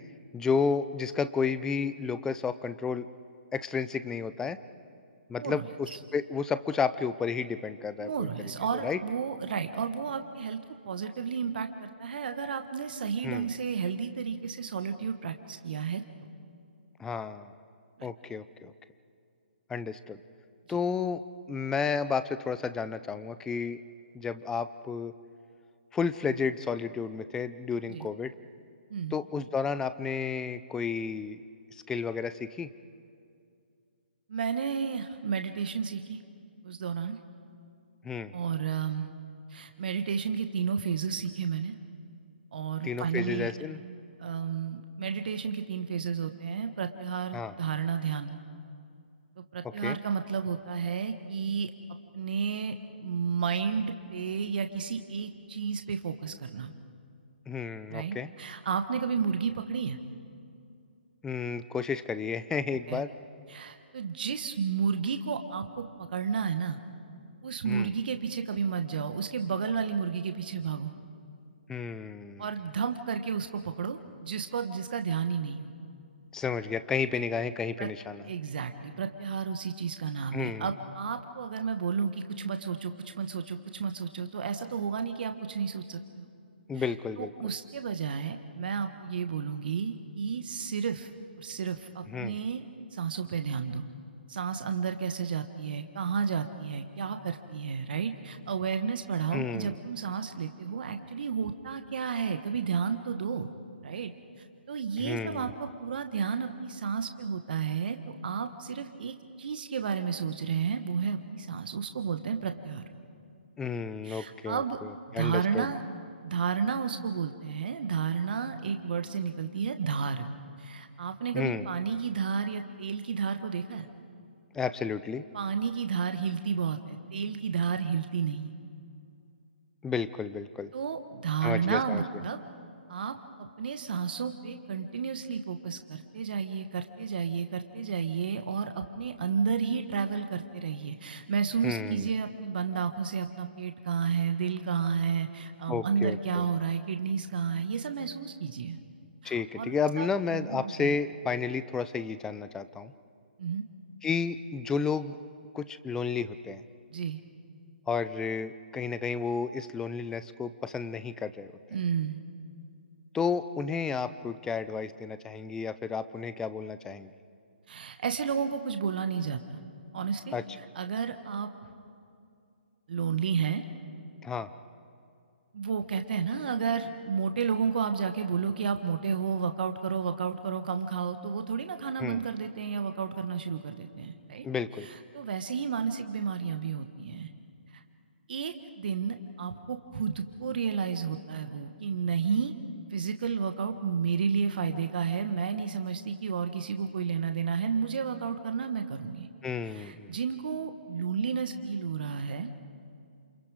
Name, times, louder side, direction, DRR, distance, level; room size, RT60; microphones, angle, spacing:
voice 1, 0.3-3.1 3.5-4.6 5.3-8.3 8.8-9.0 13.2-13.5 17.0-17.5 18.0-18.7 19.7-20.2 20.7-21.2 21.5-23.8 24.1-25.1 25.9-28.3 29.1-31.4 31.7-32.7 38.0-38.3 42.8-43.8 47.3-47.5 49.8-50.0 57.5-58.3 61.2-63.1 67.7-67.9 71.7-72.5 76.3-78.3 80.3-80.7 86.7-87.5 92.1-92.4 99.3-99.8 105.0-105.5 113.6-115.7 121.3-121.7 124.5-125.2 129.8-130.7 131.4-132.0 141.6-142.1 145.7-146.4 149.2-152.9 154.0-155.2 155.5-156.6 157.9-161.5 163.1-167.1 170.3-170.4 174.2-174.5 182.0-182.2 184.4-184.9 199.4-200.1, left 5 dB, 10° left, 13 dB, 0.7 m, -32 dB
voice 2, 8.0-10.6 10.8-16.0 18.0-18.1 20.7-20.8 27.9-28.0 28.9-29.2 34.3-36.2 36.6-37.2 38.3-39.1 39.5-41.7 42.5-43.5 44.2-48.4 49.5-51.7 52.1-52.7 53.0-56.7 57.9-60.0 62.9-63.0 63.5-66.8 67.4-70.9 72.4-75.7 77.8-77.9 78.3-86.3 86.8-86.9 87.2-91.1 91.4-92.7 92.9-93.8 94.3-103.5 103.8-104.1 104.7-112.8 114.0-114.8 115.1-115.8 116.2-120.3 120.6-123.9 125.3-128.5 130.7-132.4 132.9-148.8 149.2-151.0 153.4-153.6 156.9-157.2 161.7-162.2 167.7-169.6 169.9-171.5 172.9-173.6 175.5-184.5 184.8-187.3 187.7-187.8 188.3-192.5 192.9-199.3 199.7-202.5, right 6 dB, 55° right, 7 dB, 1.4 m, -32 dB
28.5 x 28.0 x 4.9 m, 2.4 s
figure-of-eight pair, 140°, 6 cm